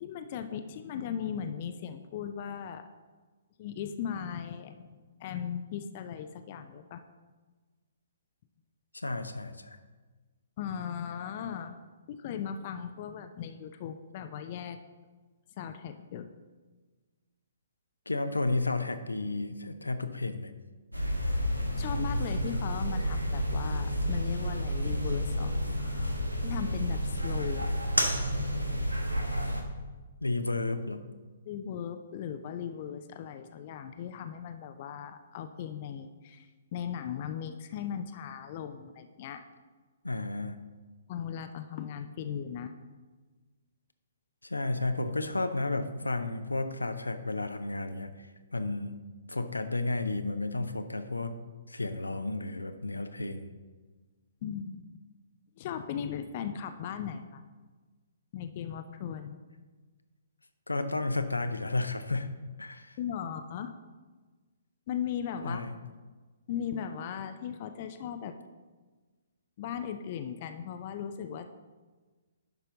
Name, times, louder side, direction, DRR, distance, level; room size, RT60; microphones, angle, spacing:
voice 1, 0.0-2.9 3.6-7.0 10.6-11.8 12.1-14.8 15.6-16.3 21.8-26.1 26.4-27.7 31.5-39.4 41.1-42.7 54.4-54.8 55.6-57.4 58.3-59.4 63.0-63.7 64.9-65.6 66.5-68.3 69.6-71.5, left 8 dB, 40° left, 9 dB, 0.5 m, -37 dB
voice 2, 8.9-9.8 18.1-20.5 30.2-31.0 40.0-40.6 44.4-48.3 48.5-49.0 49.3-51.3 51.7-53.5 60.7-62.3 62.6-63.0 65.4-65.7, left 2 dB, 80° left, 9 dB, 0.6 m, -32 dB
sound 1, 20.9-29.6, equal, 90° right, 1.1 m, -30 dB
10.5 x 5.6 x 3.9 m, 1.3 s
figure-of-eight pair, 125°, 0 cm